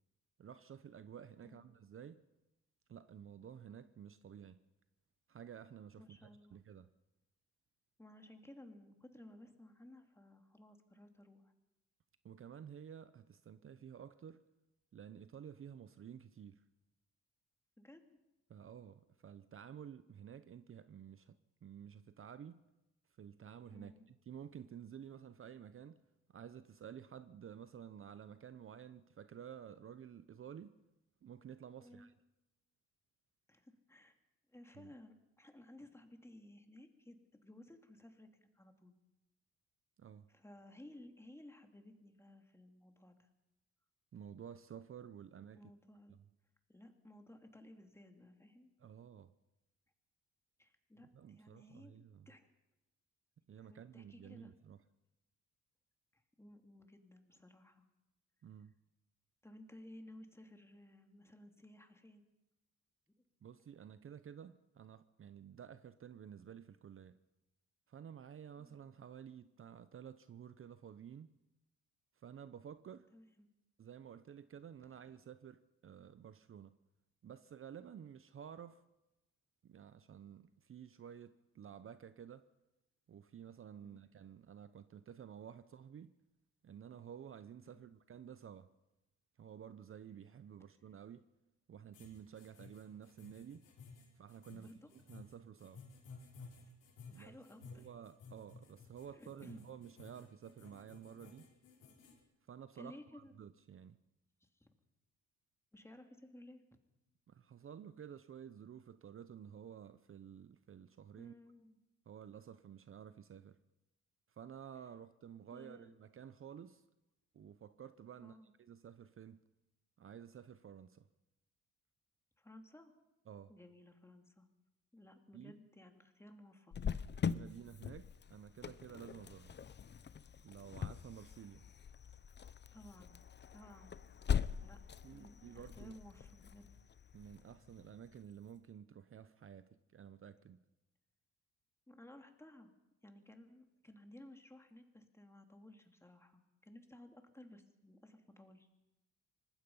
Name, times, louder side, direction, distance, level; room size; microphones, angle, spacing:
voice 1, 0.4-2.2 2.9-4.6 5.3-6.9 12.2-14.4 14.9-16.6 18.5-22.6 23.2-26.0 26.3-30.8 31.2-32.1 34.7-34.9 40.0-40.3 44.1-45.7 46.1-46.2 48.8-49.3 51.1-52.3 53.5-54.8 58.4-58.7 63.4-67.2 67.9-71.3 72.2-73.1 73.8-76.8 77.2-78.8 79.6-82.4 83.1-86.1 86.6-88.7 89.4-91.3 91.7-93.7 94.1-95.8 97.1-97.3 97.7-101.5 102.5-104.0 107.3-111.3 112.1-113.6 114.3-116.8 117.3-119.4 120.0-121.1 123.3-123.5 125.3-125.5 127.2-129.6 130.4-131.7 135.0-135.9 137.1-140.6, right 8 dB, 45° right, 0.8 m, -52 dB
voice 2, 6.0-6.6 8.0-11.5 17.8-18.2 23.7-24.0 31.8-32.1 33.5-34.2 34.5-39.0 40.3-43.3 45.5-46.1 46.7-48.7 50.6-52.0 52.3-52.5 53.7-54.5 56.1-57.8 59.4-62.2 68.6-68.8 73.1-73.5 83.8-84.1 87.7-87.9 94.5-94.9 97.1-97.9 99.0-99.6 102.7-103.3 104.4-104.7 105.7-106.6 111.2-111.8 115.5-115.9 118.2-118.5 122.4-122.9 123.5-124.5 124.9-126.7 132.7-133.2 133.5-134.0 134.6-134.8 135.1-136.7 141.9-142.7 143.0-148.7, left 1 dB, 10° left, 2.7 m, -57 dB
sound 1, 91.9-102.2, left 4 dB, 80° left, 5.4 m, -56 dB
Cricket, 126.7-138.2, left 7 dB, 35° left, 0.8 m, -42 dB
25.0 x 19.5 x 5.6 m
cardioid pair, 90°, 30 cm